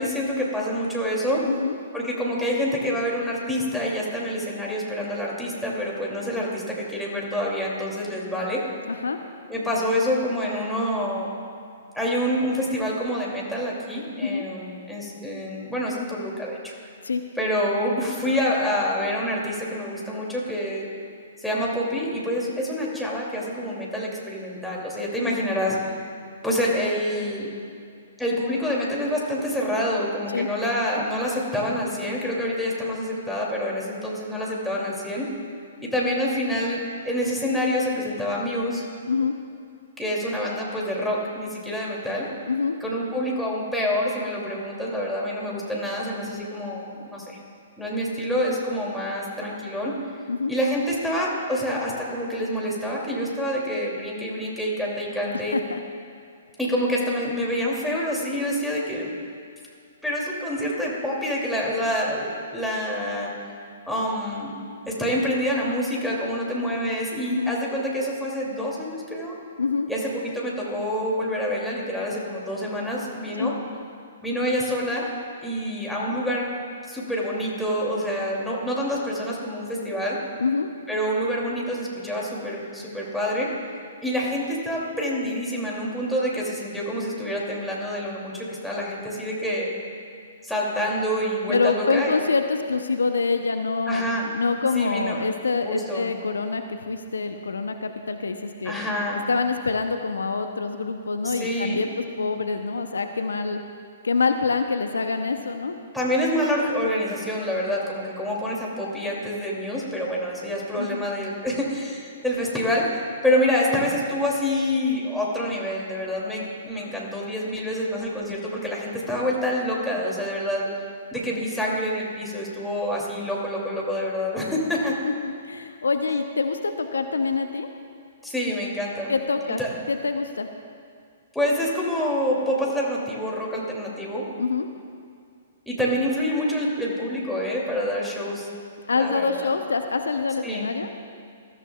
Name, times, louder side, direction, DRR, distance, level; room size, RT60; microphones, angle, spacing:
voice 1, 0.0-1.4 1.9-8.6 9.5-11.3 11.9-16.7 17.4-20.9 21.4-25.9 26.4-27.5 28.2-35.3 35.8-38.8 40.0-42.3 42.8-47.4 47.8-50.0 50.5-55.6 56.6-59.1 60.0-63.3 63.9-64.5 64.9-69.3 69.9-73.5 74.2-75.1 75.4-76.5 76.9-80.2 80.9-83.5 84.0-89.7 90.4-92.2 93.9-94.3 94.7-95.2 95.6-96.1 98.6-99.2 101.2-101.8 105.9-120.7 121.1-124.9 128.2-129.1 129.5-129.7 131.3-134.3 135.7-138.5 138.9-139.5 140.4-140.7, equal, ahead, -4 dB, 2.7 m, -27 dB
voice 2, 1.4-1.8 8.9-9.2 14.2-14.4 17.0-17.2 25.2-25.4 30.3-30.5 39.1-39.3 42.5-42.8 50.3-50.5 55.5-55.8 67.3-67.5 69.6-69.9 73.4-73.5 80.4-80.7 91.5-94.0 94.3-98.7 99.3-103.6 104.0-105.7 110.8-111.0 125.0-127.7 129.1-129.6 129.9-130.5 134.4-134.7 138.9-140.9, left 4 dB, 75° left, 7 dB, 0.7 m, -25 dB
21.0 x 13.5 x 2.4 m, 2.3 s
figure-of-eight pair, 120°, 0 cm